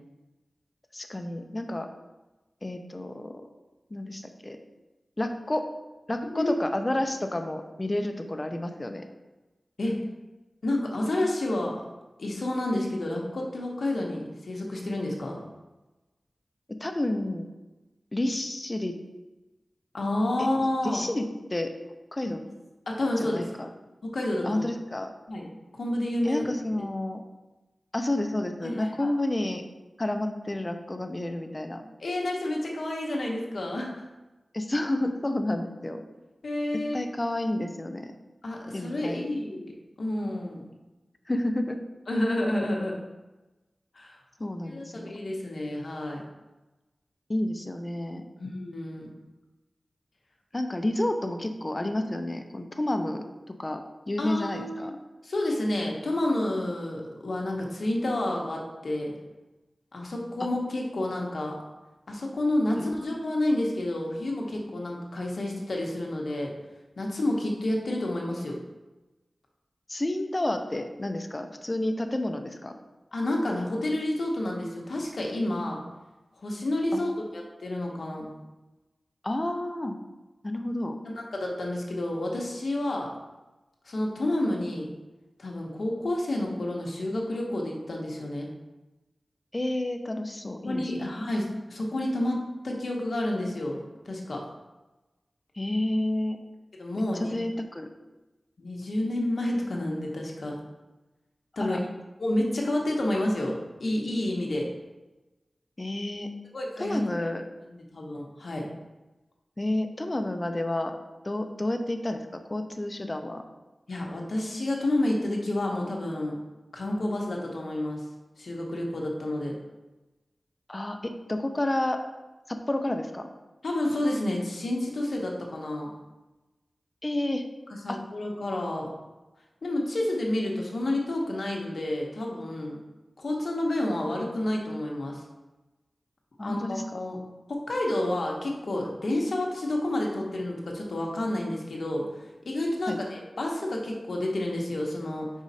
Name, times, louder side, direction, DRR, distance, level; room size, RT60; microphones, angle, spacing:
voice 1, 0.9-1.9 2.6-3.3 3.9-4.6 5.2-5.6 6.1-9.0 16.7-17.5 18.1-18.9 20.4-20.5 20.8-21.7 22.1-22.4 23.2-23.7 24.4-25.1 26.2-27.2 27.9-29.6 30.0-31.8 34.5-36.0 36.7-38.1 38.7-39.3 41.3-41.8 44.4-45.1 47.3-48.2 50.5-53.2 53.6-53.8 54.1-54.9 60.4-60.5 62.7-63.2 69.9-72.7 76.9-77.0 79.2-80.0 80.4-81.0 89.5-91.1 95.5-96.4 97.1-97.9 101.6-101.8 105.8-106.3 106.8-107.4 109.6-110.9 111.2-113.4 120.7-122.0 122.5-123.3 127.0-127.4 127.9-128.0 136.4-137.0 142.9-143.0, left 1 dB, 30° left, 6 dB, 0.6 m, -30 dB
voice 2, 10.6-11.8 12.2-15.4 19.9-21.0 22.3-22.4 22.9-23.5 24.0-24.6 25.3-25.4 25.7-26.4 28.6-29.1 32.0-33.9 36.4-37.0 38.4-39.7 40.0-40.7 42.1-43.0 43.9-44.2 44.7-46.2 48.4-49.1 54.2-54.9 55.2-59.1 59.9-61.6 62.1-66.5 67.0-68.6 73.1-75.8 76.4-78.3 81.2-83.1 83.8-84.9 85.4-88.5 90.6-92.4 92.6-94.4 96.8-97.3 98.6-100.6 101.6-101.8 102.2-104.7 106.5-107.0 107.7-108.7 113.9-116.4 116.7-118.0 118.4-119.5 123.6-125.9 127.8-128.9 129.6-132.8 133.2-135.2 136.4-137.2 137.5-142.1 142.4-145.3, left 1 dB, 75° left, -1 dB, 1.1 m, -29 dB
5.0 x 4.9 x 4.1 m, 1.1 s
wide cardioid pair, 75°, 0 cm